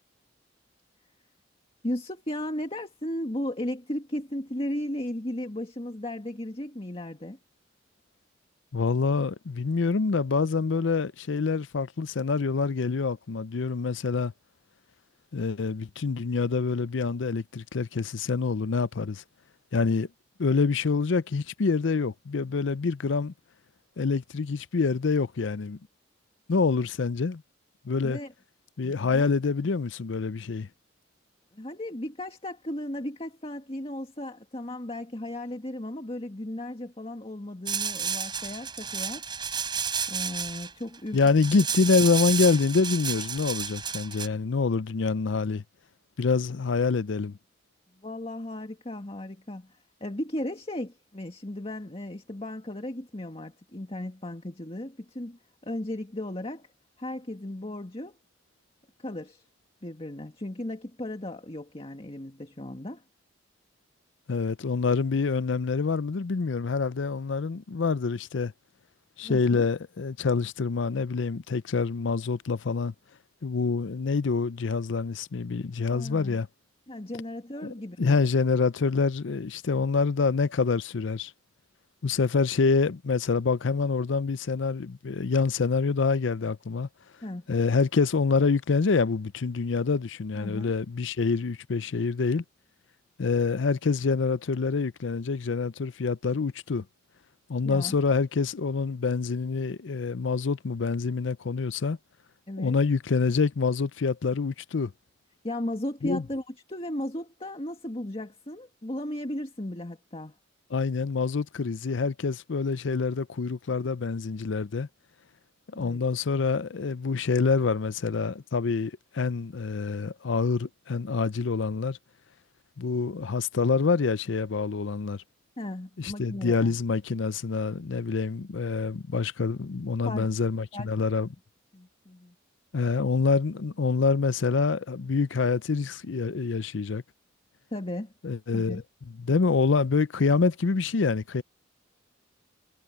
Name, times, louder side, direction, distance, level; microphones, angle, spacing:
voice 1, 1.8-7.4 28.0-28.3 28.8-29.3 31.5-39.3 40.1-41.2 41.8-41.9 47.9-56.7 57.0-58.2 59.0-59.5 59.8-63.0 69.2-69.7 75.9-76.4 76.9-78.2 87.2-87.5 90.4-90.7 97.6-97.9 102.5-102.8 105.4-110.3 115.7-116.0 125.6-126.8 130.1-130.3 130.7-130.9 131.7-132.3 137.7-138.1 138.5-138.8, left 1 dB, 30° left, 1.9 m, -35 dB
voice 2, 8.7-14.3 15.3-19.2 19.7-20.1 20.4-23.3 24.0-25.8 26.5-27.4 27.8-28.2 28.8-30.7 41.1-45.6 46.2-47.4 64.3-68.5 69.2-72.9 73.4-76.5 78.0-81.3 82.0-86.9 87.5-92.4 93.2-96.8 97.5-102.0 102.6-104.9 106.0-106.2 110.7-114.9 115.7-122.0 122.8-125.2 126.0-131.3 132.7-137.0 138.2-138.8 139.2-141.4, left 4 dB, 70° left, 0.5 m, -26 dB
sound 1, 37.7-44.3, right 6 dB, 25° right, 3.7 m, -31 dB
head